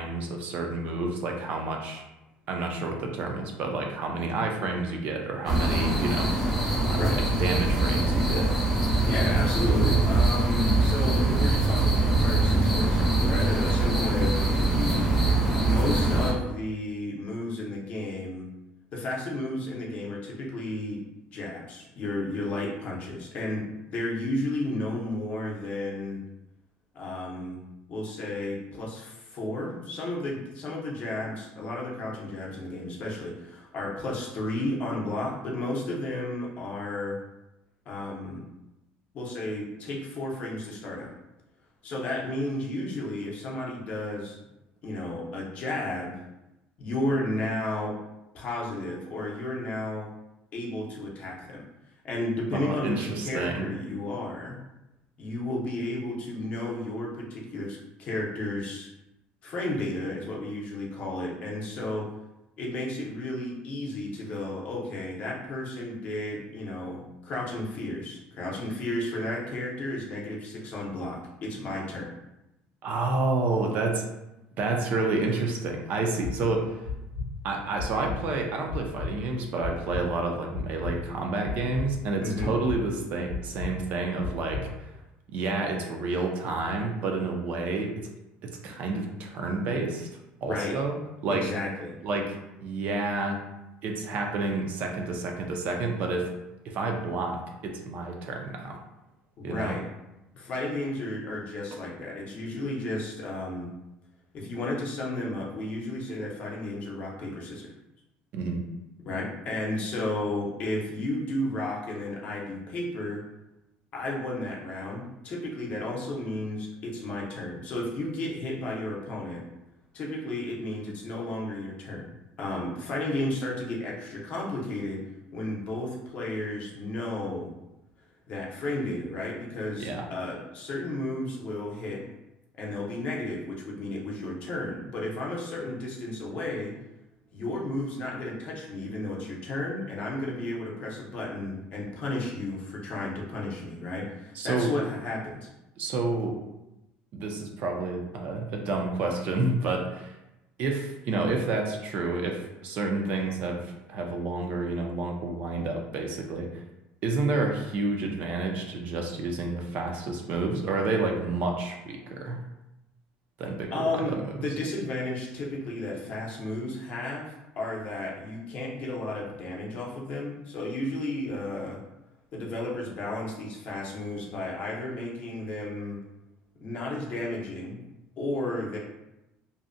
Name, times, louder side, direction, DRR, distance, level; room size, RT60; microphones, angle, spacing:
voice 1, 0.0-2.0 2.5-6.3 6.8-8.5 52.5-53.7 72.8-74.0 74.6-76.8 77.4-84.9 85.3-88.0 88.4-90.1 90.4-90.9 91.2-91.5 92.0-93.4 93.8-96.3 96.6-98.8 99.4-99.8 108.3-108.6 129.8-130.1 144.4-144.7 145.8-146.4 147.1-150.1 150.6-156.6 157.0-162.4 163.4-164.2, right 3 dB, 50° right, 2 dB, 0.4 m, -29 dB
sound 1, 5.5-16.3, right 2 dB, 5° right, 0.6 m, -23 dB
voice 2, 9.1-15.1 15.6-18.4 18.9-21.0 21.3-26.2 26.9-27.6 27.9-37.2 37.9-38.4 39.1-41.1 41.8-44.4 44.8-46.2 46.8-48.0 48.3-50.1 50.5-51.6 52.0-54.6 55.2-58.9 59.4-62.2 62.6-72.1 82.2-82.5 90.4-90.8 91.3-91.9 99.4-99.8 100.3-103.7 104.3-107.7 109.0-113.2 113.9-119.4 119.9-122.1 122.4-125.0 125.3-127.5 128.3-132.0 132.6-136.8 137.3-145.5 163.7-164.2 164.4-171.8 172.3-176.0 176.6-177.9 178.2-178.8, left 1 dB, 45° left, -2 dB, 0.6 m, -33 dB
sound 2, 76.2-76.3 76.8-77.3 77.8-78.2 78.7-79.1 79.6-80.0 80.5-80.9 81.4-81.9 82.4-82.8 83.3-83.7 84.2-84.6, left 4 dB, 85° right, 1.1 m, -32 dB
2.6 x 2.1 x 2.5 m, 0.93 s
cardioid pair, 150°, 4 cm